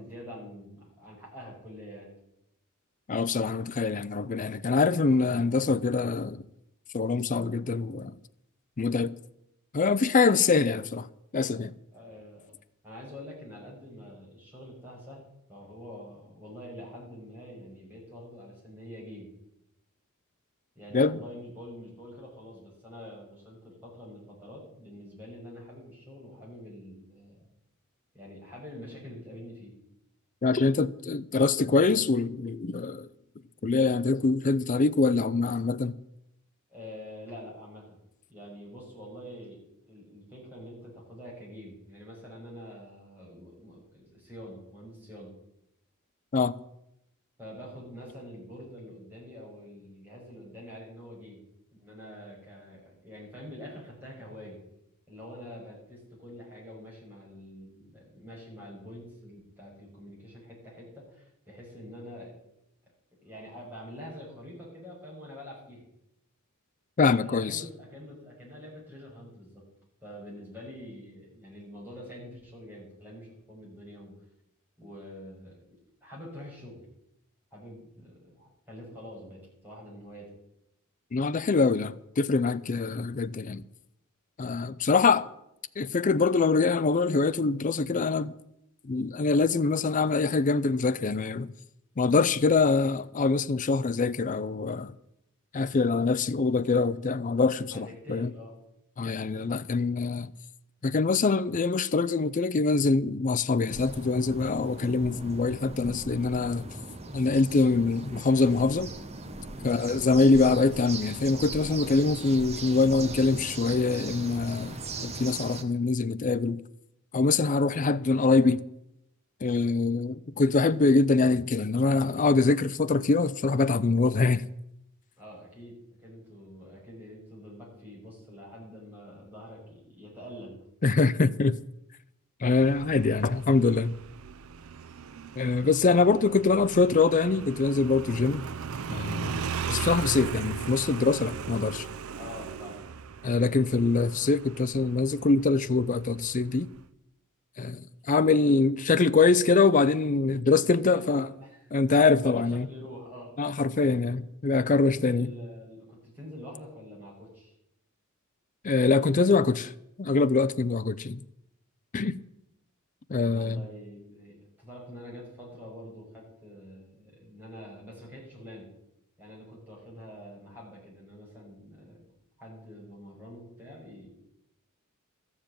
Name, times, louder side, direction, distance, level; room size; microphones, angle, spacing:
voice 1, 0.0-2.1 11.9-12.5 12.8-19.3 20.7-27.4 28.1-29.7 36.7-38.0 38.3-45.3 47.4-51.4 51.8-54.6 55.1-62.3 63.2-65.8 67.2-69.6 70.0-74.2 74.8-76.8 77.5-80.3 97.7-98.6 109.5-109.8 125.2-130.6 142.2-142.8 150.8-151.7 152.0-153.3 154.6-157.5 163.2-168.7 169.2-172.0 172.4-174.1, equal, 10° right, 6.3 m, -46 dB
voice 2, 3.1-6.4 6.9-8.2 8.8-9.1 9.7-11.1 11.3-11.7 20.9-21.2 30.4-33.1 33.6-35.9 46.3-46.5 67.0-67.6 81.1-83.6 84.4-85.3 85.8-88.3 88.8-91.5 92.0-94.9 95.5-98.3 99.0-100.3 100.8-106.7 107.1-108.9 109.6-114.8 115.0-116.6 117.1-118.6 119.4-124.4 130.8-131.5 132.4-133.9 135.4-138.4 138.9-139.4 139.7-141.9 143.2-146.7 147.6-151.3 151.7-152.7 153.4-155.3 158.6-159.7 160.0-161.2 161.9-162.2 163.1-163.6, left 4 dB, 40° left, 0.5 m, -24 dB
sound 1, 103.7-115.6, right 3 dB, 30° right, 1.1 m, -40 dB
Motorcycle, 132.5-146.8, right 6 dB, 80° right, 0.5 m, -38 dB
13.0 x 7.3 x 8.9 m
head